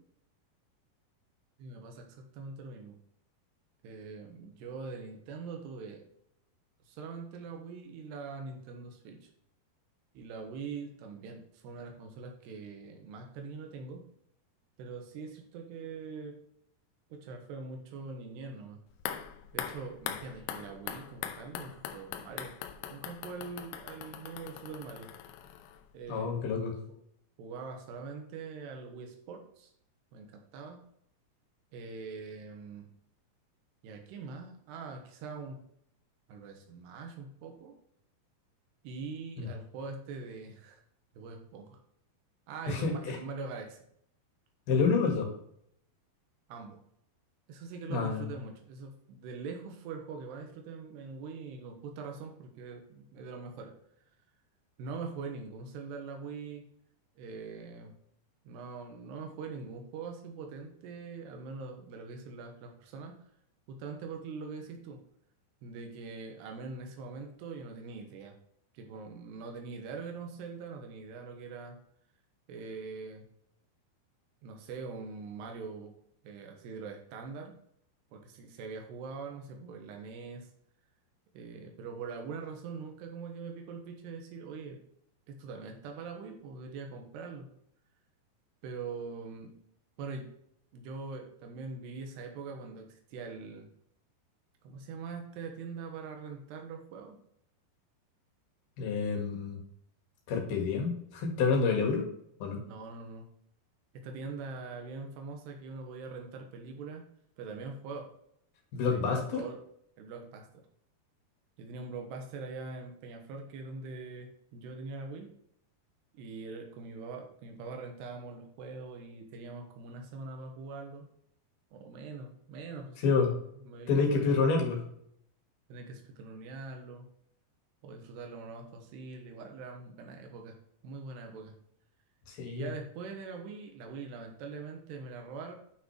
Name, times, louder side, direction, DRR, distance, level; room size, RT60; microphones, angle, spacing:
voice 1, 1.6-3.0 3.8-6.0 6.9-9.3 10.1-14.0 14.8-16.4 17.1-18.8 19.5-22.5 22.9-25.1 25.9-26.3 26.9-27.0 27.4-29.7 30.1-30.8 31.7-32.9 33.8-35.6 36.3-37.8 38.8-40.8 41.1-41.8 42.5-43.8 46.5-46.8 47.5-53.7 54.8-56.6 57.2-57.9 58.5-63.2 63.7-65.0 65.6-68.4 68.7-71.8 72.5-73.3 74.4-75.9 76.2-77.6 78.1-80.5 81.3-84.8 85.3-87.5 88.6-89.6 90.0-90.3 90.7-93.7 94.6-97.2 102.6-103.2 103.9-107.0 107.4-108.1 108.9-109.6 110.0-110.5 111.6-115.3 116.1-121.1 121.7-123.3 123.6-124.6 125.7-127.1 127.8-130.6 130.8-131.5 132.4-135.6, right 4 dB, 85° right, 3 dB, 3.3 m, -43 dB
sound 1, 18.9-26.0 26.3-26.4, left 9 dB, 85° left, 2.8 m, -42 dB
voice 2, 26.1-26.7 39.4-39.5 42.7-43.2 44.7-45.3 47.9-48.3 98.8-99.6 100.3-102.0 102.4-102.6 108.7-109.4 123.0-123.3 123.9-124.8 132.3-132.7, left 4 dB, 70° left, 1 dB, 3.6 m, -28 dB
9.1 x 6.0 x 3.2 m, 0.70 s
omnidirectional pair, 4.7 m